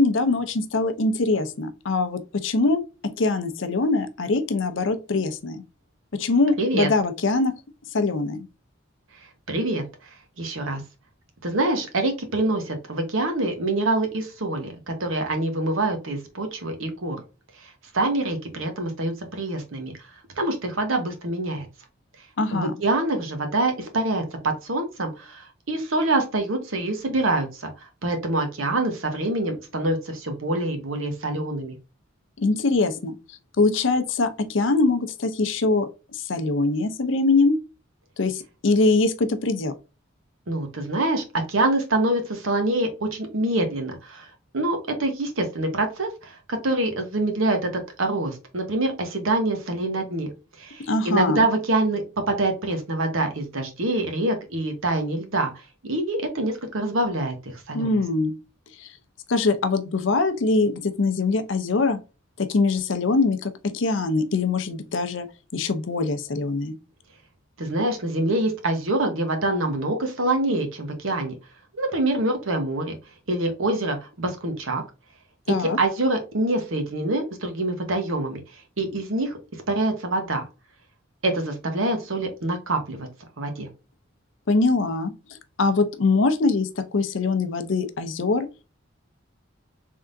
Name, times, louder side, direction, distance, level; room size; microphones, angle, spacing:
voice 1, 0.0-5.6 6.1-7.5 7.9-8.5 22.4-22.7 32.4-37.6 38.2-39.7 50.9-51.5 57.7-58.4 58.8-58.9 59.3-62.0 62.4-65.3 65.5-66.7 75.5-75.8 84.5-85.1 85.6-88.7, left 3 dB, 70° left, 0.6 m, -23 dB
voice 2, 6.6-6.9 9.5-9.8 10.4-10.8 11.4-17.2 17.9-19.9 20.4-21.7 22.5-27.7 28.0-31.8 40.5-44.3 44.5-50.3 50.6-55.5 55.8-58.0 67.6-71.3 71.8-72.9 73.3-74.8 75.5-78.4 78.8-79.4 79.7-80.4 81.2-83.1 83.4-83.7, right 2 dB, 85° right, 1.1 m, -25 dB
3.7 x 3.4 x 2.5 m
head